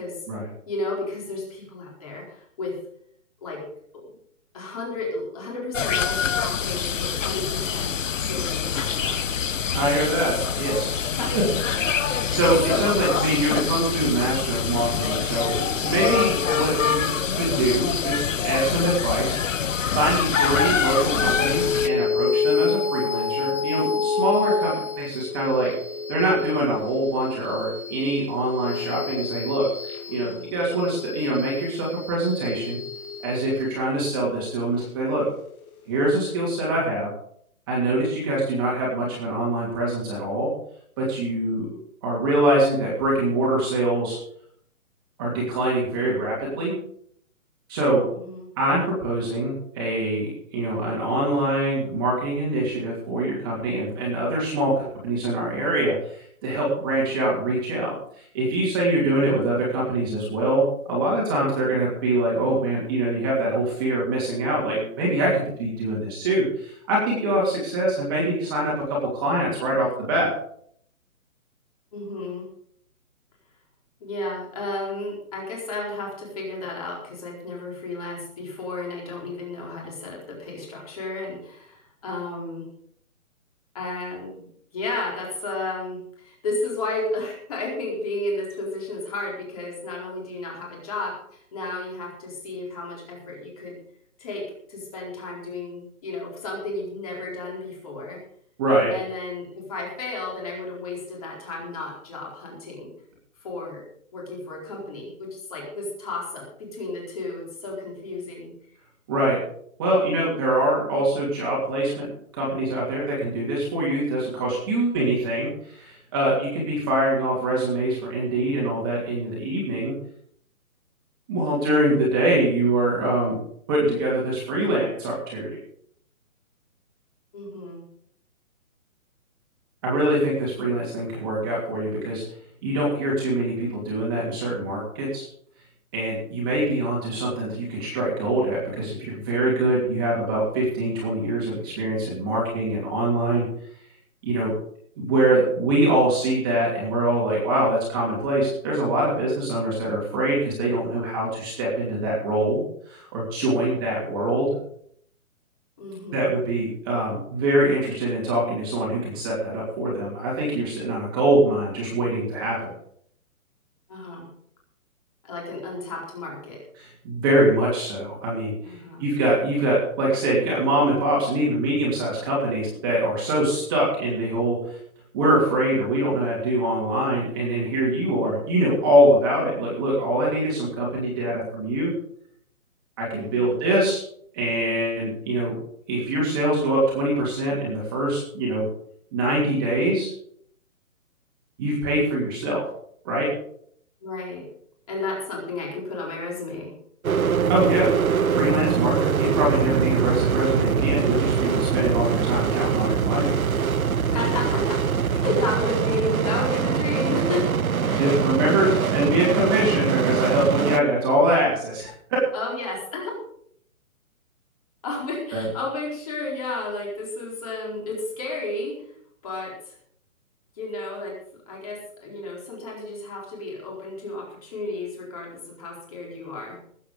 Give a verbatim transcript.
'Cause, Right. you know, because there's people out there with, like, a hundred a hundred percent levels of caffeine with twenty percent sugar. I hear that, yes. So, it sounds like, see, you're the go-to master of marketing, so maybe what you could do is add some advice, find three local companies and approach them as a freelancer. You know, smaller companies is kind of like they're not doing a whole bunch or any online shopping and say, look, you know, you guys want us to, you know, make yourself a presentation as if you're trying to sell this to them and say, look, here's a skill set I have. I noticed you guys do not have much of an online presence at all, but you are realizing that brick and mortar sales are declining very rapidly. So Mhm. I'm proposing a, you know, an online marketing initiative for your company and, and other small companies in our area to help branch out and reach out. If you say you're doing it with other companies as well, a lot of times they're going to be like, oh man, you know, you have that whole fear of missing out. Like maybe I could be doing this too. I think you'll have success and maybe sign up a couple clients right off the bat. Mhm. Yeah, um, I guess I would have to figure that out because 'cause I've never freelanced before, and I don't even know how to set up the pay structure, and, um and yeah, that's, um this is why I think being in this position is hard because not only do you not have a job, now you have to see if how much effort you could take to spend time doing, you know, something you've never done before. Right. And then if I fail, then I would have wasted that time not job hunting for working for a company, which is like this toss up between the two. It's so confusing. Right. Well, you know, there are also job placement companies out there that can do this for you. It doesn't cost you anything. Uh, you could be firing off resumes for Indeed and all that in the evening, while during the day you are um, putting together this freelance opportunity. Mhm. I really think this freelance thing could work out for you because you don't hear too many people doing that in certain markets. And you may be onto something that you can strike gold at because if you're very good, you have about fifteen, twenty years of experience in marketing and online, you know, where we all see that and we're all like, wow, that's commonplace. There's a lot of business owners that are afraid because they don't know how to step into that role or join that world that would Mhm. be um, very interested in talking to someone who can set that up for them. I think you're sitting on a gold mine just waiting to happen. Uh-huh. Like an untapped market. Very much so. I mean, Uh-huh. you've got you've got, like I said, you got mom and pops and even medium-sized companies that are so stuck in the whole we're afraid or we don't know how to do online. And then here you are, you know all about it. Look, look, all I need is some company data from you. I can build Mhm. this. And, you know, if your sales go up twenty percent in the first, you know, ninety days, you've paid for yourself, right? Right. And that's something I can put on my resume. Oh yeah, freelance marketer. You probably never need a res- resume again. You just be spending all your time counting all your money. That would be that would be the dream. Just remember and be a commission because I help when you out. That's all I ask. Oh, yes. I'll make Right. I'll make sure, yeah, like, this is, um it's scary, but, you know, like, I guess, you know, sometimes you just have to be open to opportunities regardless of how scared you are.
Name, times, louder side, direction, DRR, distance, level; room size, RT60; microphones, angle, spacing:
voice 1, 0.7-2.8 3.4-4.0 4.5-7.9 8.3-9.2 10.5-10.6 11.1-11.3 12.7-13.0 30.1-30.5 48.1-48.5 71.9-72.5 74.0-82.7 83.7-84.4 84.7-93.8 94.2-98.2 98.9-102.9 103.4-103.8 104.1-108.5 127.3-127.8 153.5-153.8 155.8-156.3 163.9-164.3 165.2-166.6 168.6-169.1 178.4-178.5 183.1-183.6 194.0-194.4 194.9-196.7 198.8-199.0 204.1-204.8 205.1-207.4 207.9-209.0 212.3-213.1 214.8-218.8 219.2-219.7 220.6-221.2 221.5-226.6, left 2 dB, 25° left, -2 dB, 4.4 m, -32 dB
sound 1, 5.7-21.9, left 7 dB, 60° left, 0.8 m, -25 dB
voice 2, 9.7-10.9 11.3-11.4 12.3-25.7 26.1-29.6 30.1-32.8 33.2-35.3 35.9-37.1 37.7-40.5 41.0-41.7 42.0-44.2 45.2-46.7 47.7-48.0 48.6-70.3 98.6-98.9 109.1-109.4 109.8-112.1 112.3-119.9 121.3-123.4 123.7-125.6 129.8-132.2 132.6-135.2 135.9-143.4 144.2-144.5 145.0-154.5 156.1-162.7 166.8-168.7 169.0-174.8 175.1-181.9 183.0-184.0 184.3-185.6 185.9-188.7 189.1-190.1 191.6-192.6 193.0-193.3 197.5-197.9 198.3-203.4 208.0-211.9 215.3-215.4, right 1 dB, 15° right, -4 dB, 2.9 m, -24 dB
sound 2, 21.1-35.8, left 5 dB, 80° left, 2.9 m, -29 dB
sound 3, 197.0-210.8, right 7 dB, 75° right, 1.1 m, -23 dB
19.5 x 8.5 x 5.1 m, 0.65 s
hypercardioid pair, 175°, 42 cm